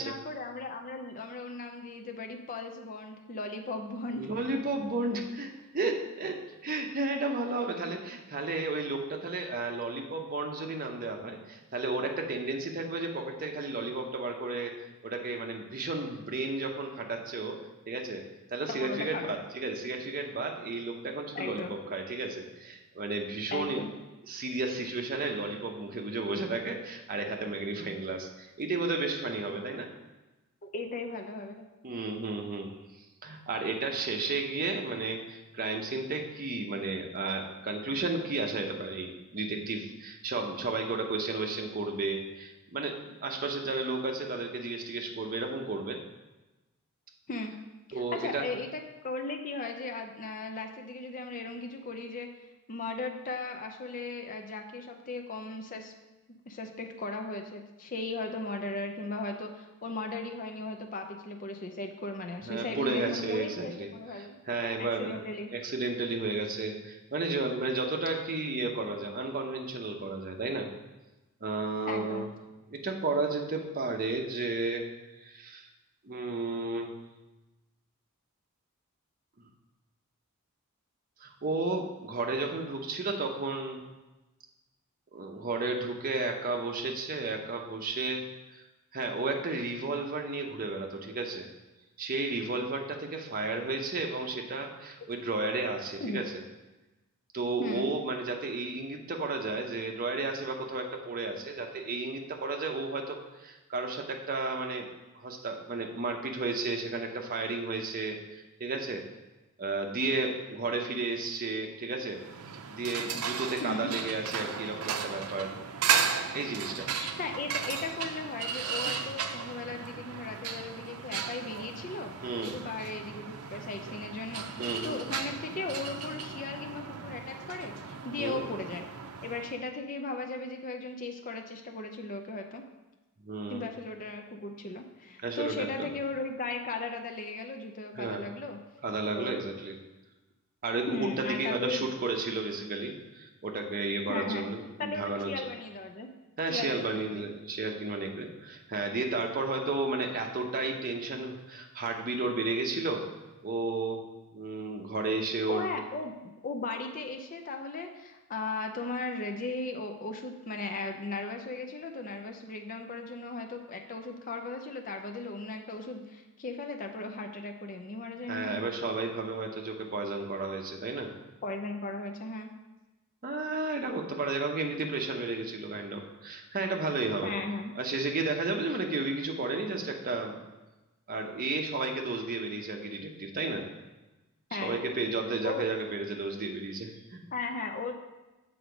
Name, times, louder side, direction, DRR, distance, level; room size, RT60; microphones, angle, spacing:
voice 1, 0.0-4.3 18.7-19.4 21.3-21.7 23.5-23.9 30.6-31.6 47.3-47.5 47.9-52.3 52.7-55.9 56.5-64.4 64.8-65.5 71.9-72.3 96.0-96.2 97.6-97.9 113.6-113.9 117.0-128.9 129.2-132.6 133.5-138.6 139.1-139.4 140.9-141.9 144.1-144.5 144.8-146.1 146.4-147.3 155.5-168.6 171.4-172.5 177.2-177.7 184.5-184.9 185.4-185.6 187.3-187.9, left 3 dB, 40° left, 5 dB, 0.5 m, -37 dB
voice 2, 4.2-14.7 15.0-17.6 17.9-18.2 18.5-23.8 24.3-29.9 31.8-32.7 33.2-46.0 47.9-48.5 62.4-63.9 64.2-65.2 65.5-70.7 71.4-72.3 72.7-74.9 75.2-75.7 76.0-76.9 81.2-83.8 85.1-88.3 88.5-88.6 88.9-91.5 92.0-96.2 97.3-104.9 105.1-109.0 109.6-112.2 112.7-115.5 116.3-116.9 122.2-122.6 124.6-125.0 128.2-128.4 133.2-133.6 135.2-135.9 138.0-138.2 138.8-139.8 140.6-145.3 146.4-153.0 153.4-154.0 154.3-155.7 168.3-171.1 173.2-177.3 177.8-180.4 181.1-183.7 184.6-187.2, right 3 dB, 40° right, 3 dB, 0.8 m, -33 dB
sound 1, 112.2-129.6, right 6 dB, 85° right, 0.5 m, -35 dB
6.4 x 4.6 x 5.1 m, 1.1 s
head